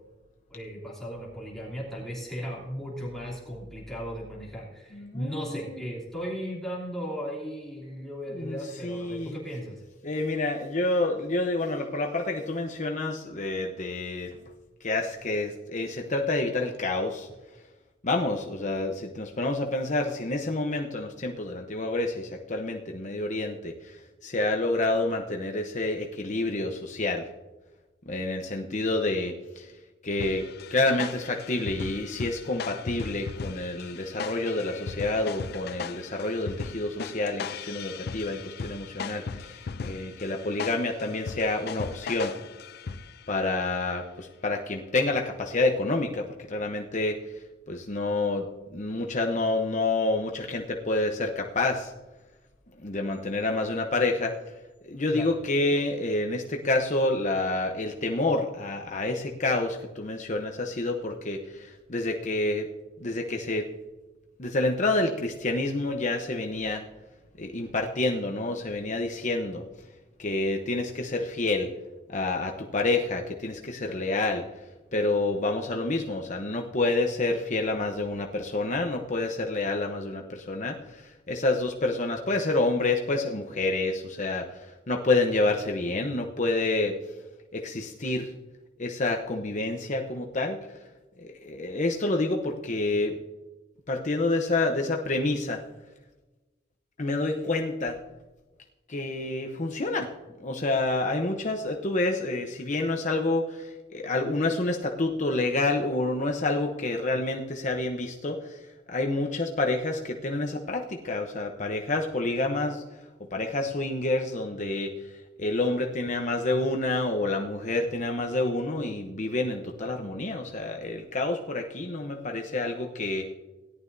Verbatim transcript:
eh, basado en la poligamia, tal vez sea mucho más complicado de manejar. No sé, eh, estoy dando ahí yo ideas, sí. Pero ¿tú qué piensas? Eh, mira, yo, yo bueno, por la parte que tú mencionas de, de que, has, que eh, se trata de evitar el caos, vamos, o sea, si nos ponemos a pensar, si en ese momento, en los tiempos de la antigua Grecia y si actualmente en Medio Oriente se ha logrado mantener ese equilibrio social, en el sentido de que claramente es factible y si es compatible con el desarrollo de la sociedad o con el desarrollo del tejido social en cuestión educativa, en cuestión emocional, eh, que la poligamia también sea una opción para, pues, para quien tenga la capacidad económica, porque claramente pues no mucha, no, no, mucha gente puede ser capaz de mantener a más de una pareja. Yo digo que eh, en este caso la, el temor a, a ese caos que tú mencionas ha sido porque desde que, desde que se, desde la entrada del cristianismo ya se venía eh, impartiendo, ¿no? Se venía diciendo que tienes que ser fiel a, a tu pareja, que tienes que ser leal, pero vamos a lo mismo, o sea, no puedes ser fiel a más de una persona, no puedes ser leal a más de una persona. Esas dos personas, pueden ser hombres, pueden ser mujeres, o sea, no pueden llevarse bien, no puede existir esa convivencia como tal. Esto lo digo porque partiendo de esa, de esa premisa, me doy cuenta que funciona. O sea, hay muchas, tú ves, eh, si bien no es algo, eh, no es un estatuto legal o no es algo que realmente sea bien visto, hay muchas parejas que tienen esa práctica, o sea, parejas polígamas o parejas swingers donde el hombre tiene a más de una o la mujer tiene a más de uno y viven en total armonía. O sea, el caos por aquí no me parece algo que,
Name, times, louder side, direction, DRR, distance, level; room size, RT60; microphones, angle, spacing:
voice 1, 0.5-9.8 55.1-55.3, equal, ahead, -5 dB, 2.9 m, -36 dB
voice 2, 4.9-5.8 8.3-9.4 10.0-14.4 14.8-17.3 18.0-27.3 28.1-29.7 30.0-42.4 43.3-51.9 52.8-54.4 54.8-62.7 63.0-63.7 64.4-66.8 67.4-69.6 70.2-71.7 72.1-74.5 74.9-87.0 87.5-88.3 88.8-90.6 91.2-93.2 93.9-95.6 97.0-98.0 98.9-100.1 100.4-108.6 108.9-112.8 113.3-123.3, left 2 dB, 40° left, 2 dB, 0.9 m, -28 dB
sound 1, 30.2-43.4, left 5 dB, 55° left, 0.5 m, -38 dB
17.5 x 11.5 x 2.7 m, 1.1 s
head